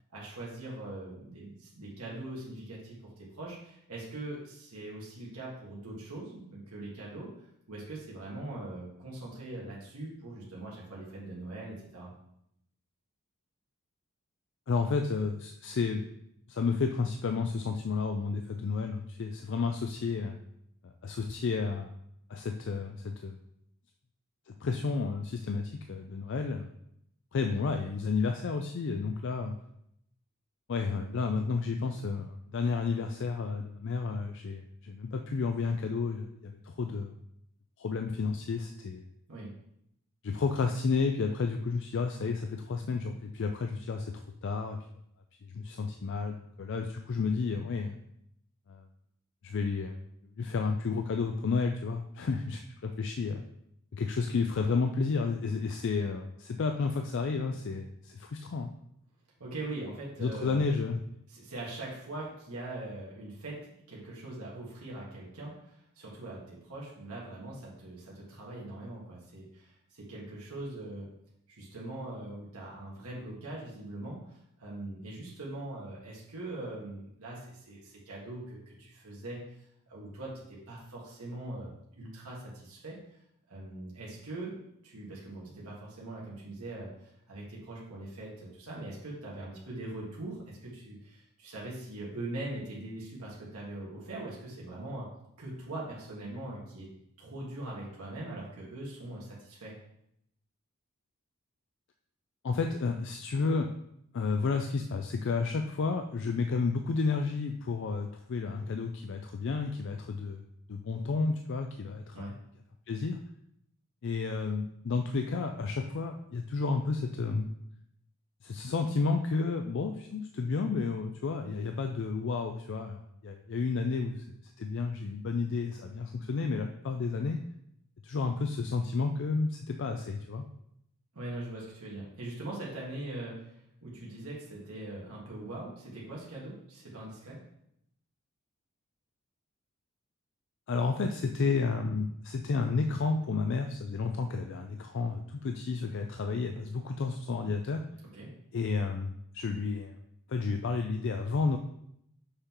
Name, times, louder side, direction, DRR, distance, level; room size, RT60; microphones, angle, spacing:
voice 1, 0.1-7.3 7.7-12.1 39.3-39.5 59.4-60.6 61.3-71.1 71.5-79.4 79.9-83.0 83.5-84.6 84.8-95.1 95.4-96.9 97.2-99.7 112.1-112.4 131.1-133.5 133.8-137.4 148.1-148.3, right 2 dB, 85° right, -5 dB, 1.8 m, -42 dB
voice 2, 14.7-16.0 16.5-20.4 20.8-21.9 22.3-23.4 24.5-26.7 27.3-29.6 30.7-37.2 37.8-39.0 40.2-44.1 44.4-44.8 45.5-47.9 48.7-48.9 49.4-50.0 50.4-53.4 53.9-58.7 60.2-61.0 102.4-103.7 104.1-112.3 112.9-113.2 114.0-117.5 118.4-124.2 124.6-127.4 128.0-130.4 140.7-147.8 148.5-150.0 150.3-151.6, left 4 dB, 55° left, 5 dB, 0.4 m, -31 dB
6.5 x 5.8 x 3.0 m, 0.75 s
head